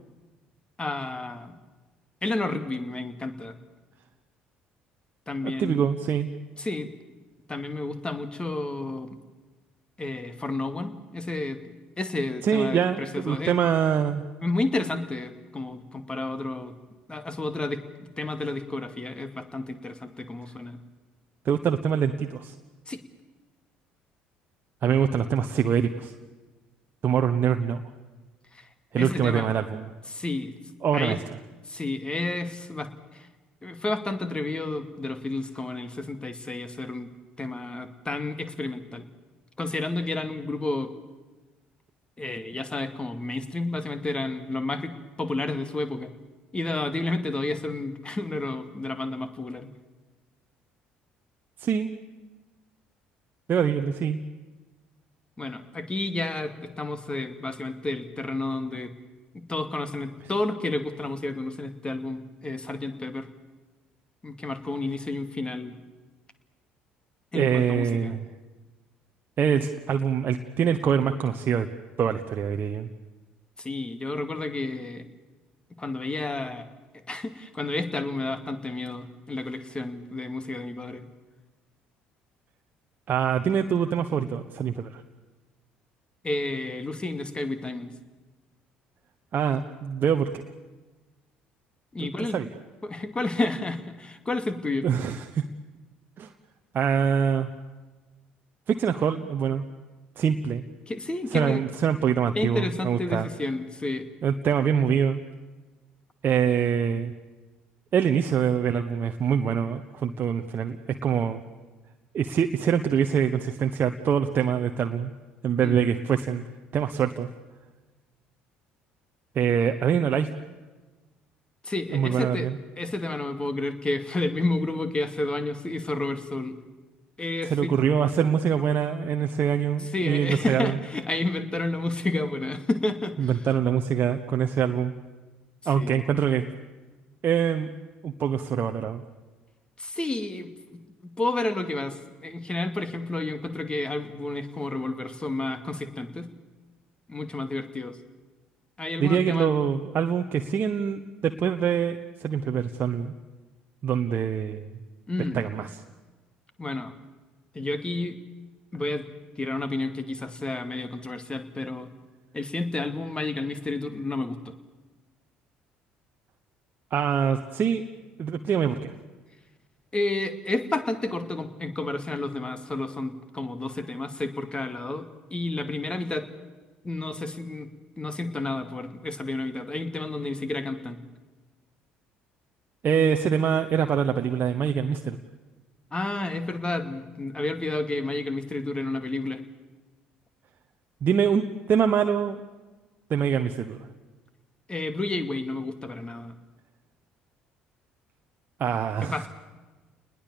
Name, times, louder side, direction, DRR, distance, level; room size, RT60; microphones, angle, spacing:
voice 1, 0.8-1.6 2.2-3.5 5.3-5.8 6.6-6.9 7.5-9.1 10.0-11.6 12.0-13.7 14.4-16.7 17.1-20.8 22.9-23.0 28.5-28.7 29.0-29.5 30.1-30.5 30.9-31.2 31.7-33.3 33.6-37.1 37.4-39.1 39.6-40.9 42.2-46.1 46.5-49.7 55.4-58.9 59.3-63.3 64.2-65.8 67.3-68.1 73.6-75.0 75.7-76.7 77.1-81.0 86.2-87.9 91.9-92.4 92.8-94.9 100.9-101.6 102.3-104.1 115.6-115.8 121.6-122.5 122.8-126.6 127.2-127.7 129.9-133.5 135.7-136.0 139.8-146.3 147.1-148.0 148.8-149.6 155.1-155.4 156.6-156.9 157.5-158.2 158.7-159.0 159.4-161.9 162.3-164.5 169.9-176.3 176.8-177.7 178.0-181.0 185.9-189.4 194.7-196.4 199.0-199.3, left 2 dB, 20° left, 9 dB, 2.4 m, -31 dB
voice 2, 5.4-6.3 12.4-14.2 21.4-22.5 24.8-26.1 27.0-27.8 28.9-29.9 30.8-31.2 51.6-51.9 53.5-54.2 67.3-68.2 69.4-71.7 72.0-72.9 83.1-85.0 89.3-90.3 92.0-92.5 94.8-95.4 96.2-96.3 96.7-97.5 98.7-99.6 100.2-100.6 101.3-103.3 104.2-105.2 106.2-107.1 107.9-111.4 112.1-115.1 115.4-116.4 116.7-117.3 119.3-120.3 121.9-122.6 127.4-130.8 133.2-134.9 135.7-136.4 137.2-137.7 138.0-139.0 149.0-153.1 153.8-154.7 155.3-155.7 166.9-167.8 168.2-168.9 182.8-185.2 191.0-192.4 193.1-193.8 198.6-199.1, right 7 dB, 40° right, 5 dB, 1.2 m, -24 dB
29.5 x 20.5 x 7.1 m, 1.2 s
figure-of-eight pair, 55°, 5 cm